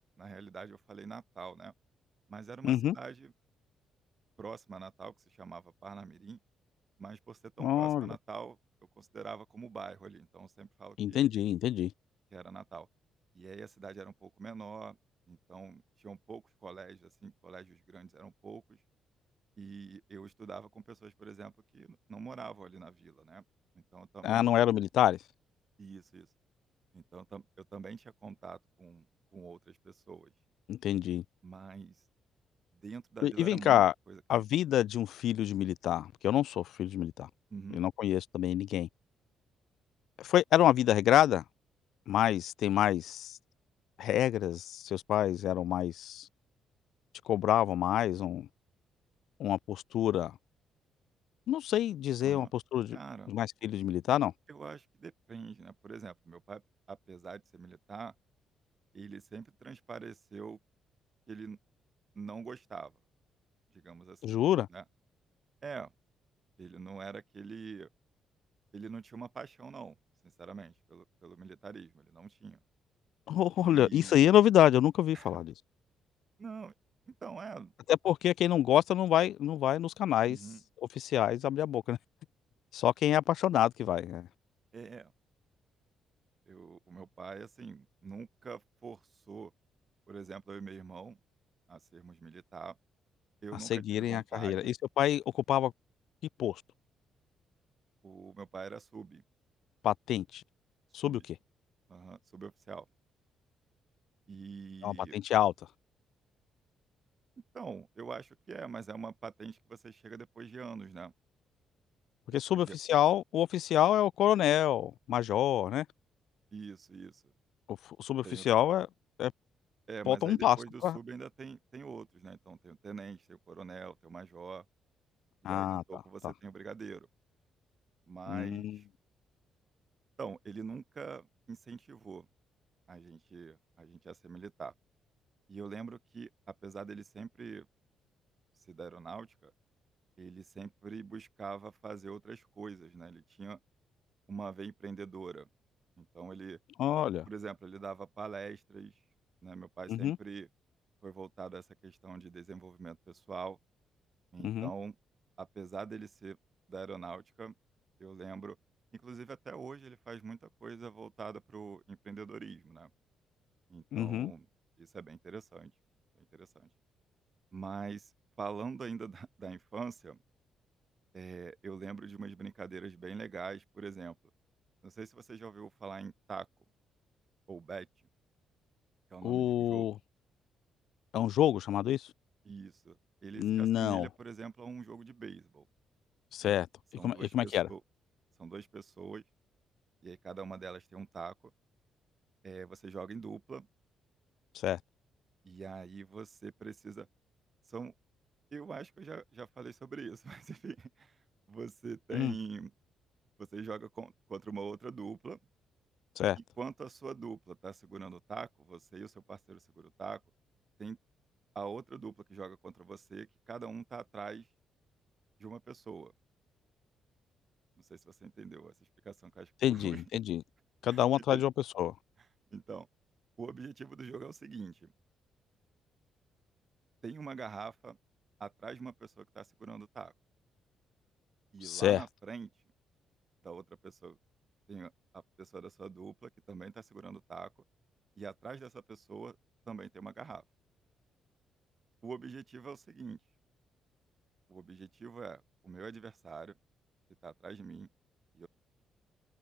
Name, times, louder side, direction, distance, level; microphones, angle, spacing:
voice 1, 0.2-1.7 2.3-3.3 4.4-6.4 7.0-8.6 9.0-11.3 12.3-12.9 13.3-15.0 15.3-18.8 19.6-23.4 23.7-24.5 25.8-26.3 26.9-29.1 29.3-30.3 31.4-32.0 32.7-34.4 37.5-37.9 52.2-52.5 52.9-53.3 54.5-56.6 56.9-58.1 58.9-60.6 61.3-61.6 62.1-62.9 63.7-64.4 64.7-64.8 65.6-65.9 66.6-67.9 68.7-70.0 70.4-72.6 73.6-74.3 75.1-75.3 76.4-76.7 77.1-77.7 80.3-80.6 84.7-85.1 86.5-89.0 89.3-89.5 90.1-91.2 91.7-92.8 93.4-94.7 98.0-99.2 101.0-101.2 101.9-102.8 104.3-105.2 107.5-111.1 112.3-112.8 116.5-117.2 118.2-118.5 119.9-124.6 125.4-127.1 128.1-128.8 130.2-132.3 132.9-134.7 135.5-137.7 138.7-139.5 140.2-143.6 144.3-145.5 146.0-146.6 147.3-148.9 149.4-150.5 151.0-153.6 154.3-155.0 155.4-156.4 156.7-157.5 158.0-158.6 158.9-162.9 163.7-164.5 164.8-165.7 166.2-166.7 167.5-168.1 168.4-170.2 171.1-174.2 174.8-176.5 177.5-177.9 179.1-180.0 182.4-185.7 186.4-186.6 187.0-187.8 188.4-189.2 190.0-191.3 192.4-193.7 195.4-197.1 197.7-197.9 198.5-201.1 201.5-202.7 203.4-205.4 206.4-210.2 210.8-211.0 211.5-214.5 215.4-216.1 217.8-218.7 219.0-220.0 220.9-221.4 222.5-222.9 223.4-224.9 227.0-228.0 228.4-230.1 231.5-232.5 233.4-234.2 234.7-237.5 238.2-239.4 239.7-240.4 242.0-243.2 244.5-246.5 247.2-247.9 248.3-248.5, right 5 dB, 40° right, 6.3 m, -45 dB
voice 2, 2.6-3.0 7.6-8.1 11.0-11.9 24.2-25.2 30.7-31.2 33.2-33.9 34.3-37.3 37.7-38.9 40.2-41.4 42.1-43.4 44.0-46.3 47.3-48.5 49.4-50.3 51.5-53.0 53.3-54.3 64.2-64.7 73.3-75.5 77.9-80.4 81.0-82.0 82.7-84.3 93.6-95.7 96.4-96.6 99.8-100.4 100.9-101.2 104.8-105.5 112.3-115.9 117.7-118.9 119.2-119.3 120.1-120.6 120.8-121.0 125.4-125.8 126.2-126.3 128.3-128.8 146.8-147.3 149.9-150.2 154.4-154.7 163.9-164.3 179.2-179.9 181.1-182.1 183.4-184.1 186.3-186.7 187.0-187.7 194.6-194.8 202.1-202.3 206.2-206.4 219.6-220.4 220.8-221.5 221.8-221.9 231.6-232.0, left 12 dB, 75° left, 1.8 m, -28 dB
cardioid pair, 90°, 0 cm